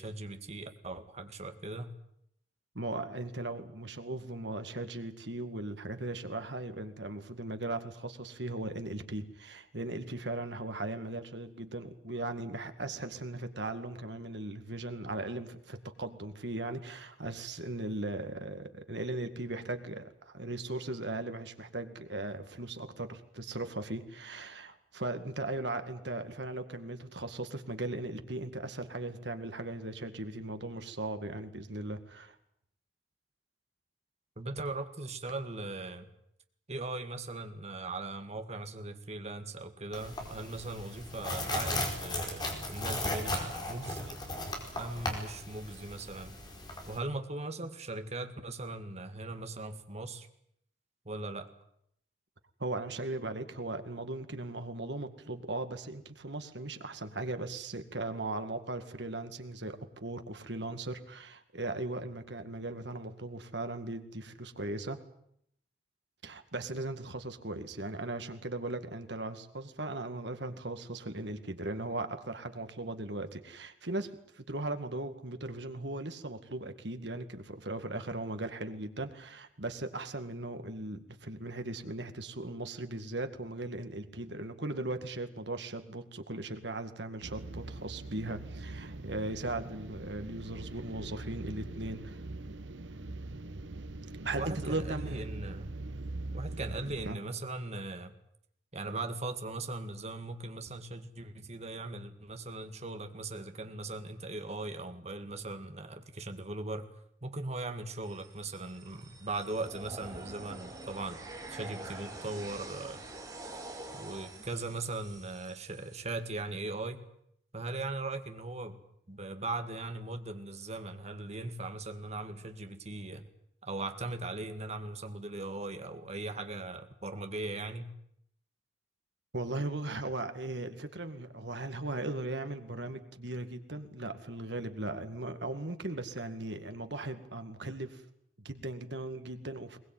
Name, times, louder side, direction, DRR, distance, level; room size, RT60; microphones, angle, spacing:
voice 1, 0.0-1.9 34.4-36.1 36.7-44.2 44.8-46.4 46.9-50.3 51.1-51.5 94.3-95.7 96.3-98.1 98.7-106.9 107.2-111.2 111.5-113.0 113.9-117.0 117.5-118.8 119.1-123.2 123.6-127.9, right 2 dB, 35° right, 7 dB, 2.0 m, -39 dB
voice 2, 2.7-32.4 47.6-47.7 52.6-65.0 66.2-92.2 94.2-95.2 97.1-97.2 129.3-138.0 138.4-139.8, right 2 dB, 65° right, 8 dB, 2.2 m, -38 dB
sound 1, 39.9-47.0, left 1 dB, 20° left, 4.8 m, -37 dB
sound 2, 87.2-97.1, right 2 dB, 85° right, 1.1 m, -42 dB
sound 3, 108.0-116.0, right 2 dB, 20° right, 4.0 m, -46 dB
21.5 x 20.5 x 9.2 m, 0.72 s
head